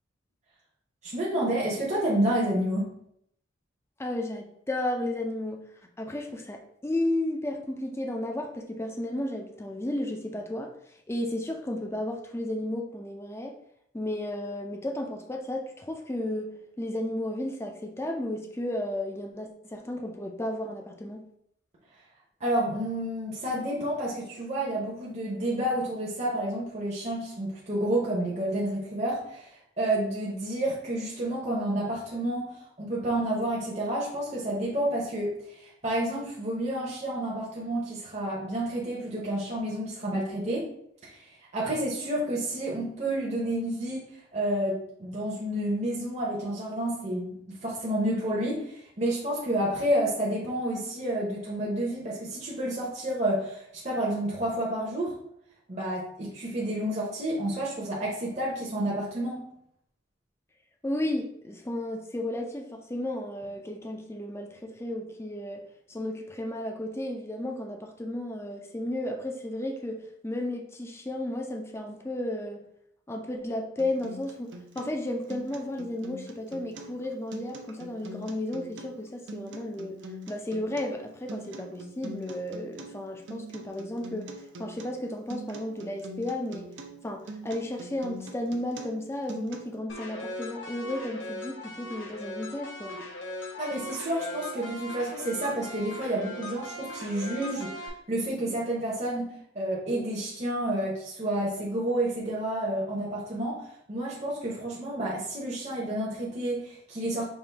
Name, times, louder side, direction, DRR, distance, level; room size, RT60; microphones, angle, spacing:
voice 1, 1.0-2.9 22.4-29.5 29.8-40.7 41.0-41.3 41.5-44.1 44.3-55.2 55.7-59.5 93.6-99.3 99.5-103.6 103.9-107.2, right 1 dB, 35° right, -5 dB, 0.8 m, -30 dB
voice 2, 4.0-5.6 6.0-10.7 11.1-13.6 13.9-21.2 60.8-72.6 73.1-80.0 80.3-86.7 87.0-93.0, left 1 dB, 15° left, 3 dB, 0.4 m, -33 dB
Acoustic guitar, 73.8-89.8, right 1 dB, 65° right, 0.5 m, -44 dB
sound 1, 89.9-97.9, left 1 dB, 75° left, 0.8 m, -39 dB
5.5 x 2.6 x 3.3 m, 0.72 s
head